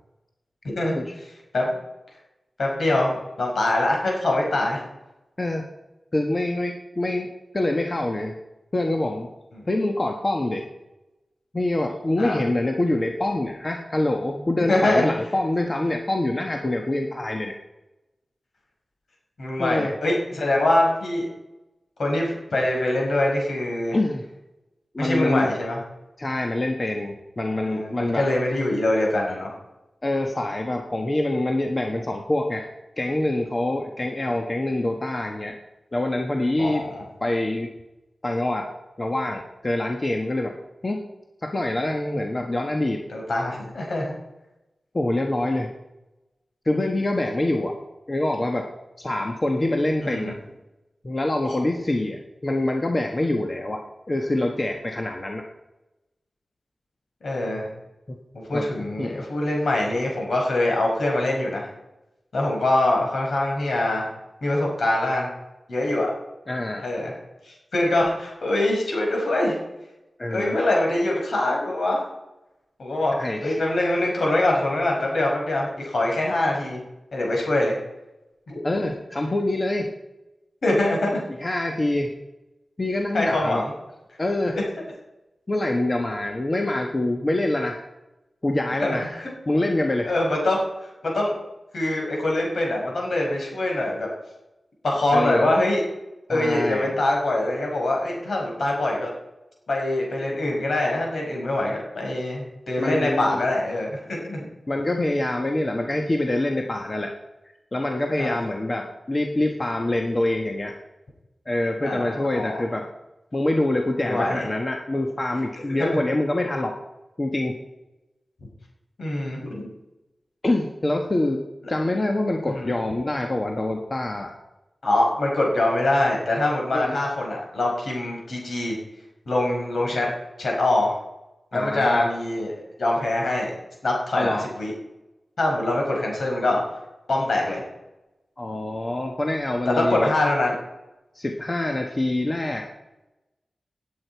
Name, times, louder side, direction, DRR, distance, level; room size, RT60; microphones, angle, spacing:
voice 1, 0.6-1.0 1.5-1.8 2.6-4.8 9.5-9.6 12.2-12.4 14.7-15.1 19.4-21.3 22.0-24.0 25.0-25.8 27.6-29.5 36.6-36.9 43.1-44.1 50.0-50.3 51.4-51.6 57.2-57.7 58.3-61.7 62.3-64.1 64.4-65.3 65.7-66.1 66.8-67.1 67.4-69.6 70.3-72.0 72.8-76.8 77.1-77.7 78.5-78.6 80.6-81.3 83.1-83.7 84.5-84.6 88.8-89.3 90.1-91.4 91.7-94.1 94.8-95.8 96.3-99.1 99.7-104.5 108.2-108.4 111.8-112.6 114.0-114.5 115.7-116.0 119.0-119.7 122.5-122.7 124.8-128.8 129.3-130.1 130.4-131.0 131.5-132.5 132.8-133.5 133.8-134.7 135.4-136.6 137.1-137.6 139.7-140.6, left 1 dB, 75° left, -1 dB, 5.1 m, -24 dB
voice 2, 6.1-7.3 7.5-8.3 8.7-9.3 9.7-10.6 11.5-17.5 19.6-19.9 23.9-24.2 24.9-25.5 26.2-28.2 30.0-32.7 33.0-35.5 35.9-36.8 37.2-37.7 38.2-38.6 39.0-40.5 40.8-41.0 41.4-43.0 44.9-45.7 46.6-47.7 48.1-48.6 49.0-50.4 51.0-53.8 54.1-55.4 58.1-58.2 58.5-58.6 59.0-59.3 66.5-66.8 70.2-70.5 73.2-73.6 78.6-79.9 81.4-82.1 82.8-83.6 84.2-84.6 85.5-87.8 88.4-90.2 95.1-95.5 96.3-96.9 102.8-103.4 104.7-107.1 107.7-110.7 111.5-112.8 113.3-116.7 117.2-117.6 120.4-121.4 121.7-124.3 126.7-127.0 131.5-132.1 134.1-134.4 138.4-140.1 141.1-142.6, left 1 dB, 35° left, 2 dB, 1.3 m, -25 dB
18.5 x 8.7 x 4.7 m, 0.97 s
wide cardioid pair, 80°, 0 cm